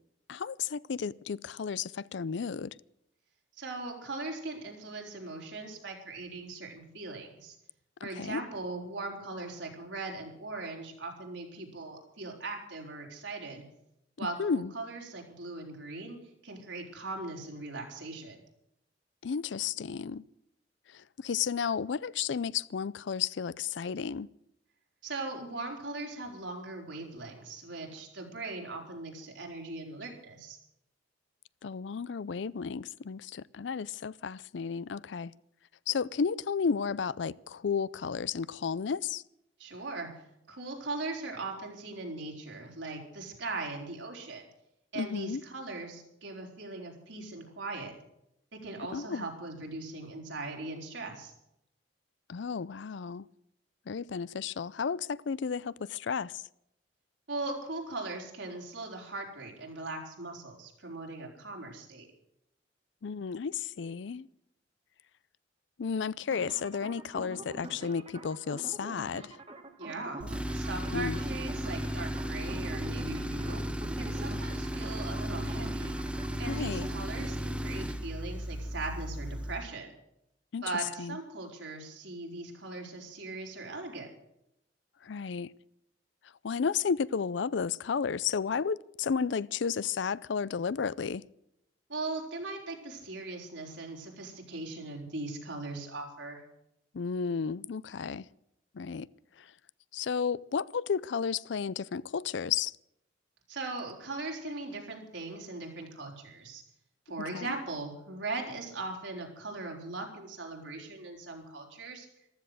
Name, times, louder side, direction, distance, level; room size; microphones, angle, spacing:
voice 1, 0.3-2.8 8.0-8.4 14.4-14.7 19.2-20.2 20.9-24.3 31.6-35.3 35.9-39.2 45.0-45.4 48.9-49.3 52.3-53.3 53.9-56.4 63.0-64.3 65.8-69.4 70.9-71.2 76.5-76.9 80.5-80.6 81.0-81.2 85.0-85.5 86.4-91.2 96.9-98.3 98.7-99.1 99.4-99.5 99.9-102.7 107.3-107.5, left 6 dB, 70° left, 0.5 m, -33 dB
voice 2, 3.6-7.6 8.0-13.6 14.2-16.2 16.4-18.4 25.0-30.6 39.6-40.1 40.5-44.4 44.9-47.9 48.5-51.3 57.3-62.1 69.8-70.2 70.5-73.6 74.0-75.9 76.4-79.9 80.6-84.1 91.9-96.4 103.5-106.6 107.1-112.1, right 2 dB, 80° right, 4.3 m, -39 dB
sound 1, 66.3-77.0, right 2 dB, 35° right, 1.9 m, -46 dB
Tools, 70.2-79.7, equal, 5° right, 1.0 m, -35 dB
14.5 x 13.5 x 6.5 m
head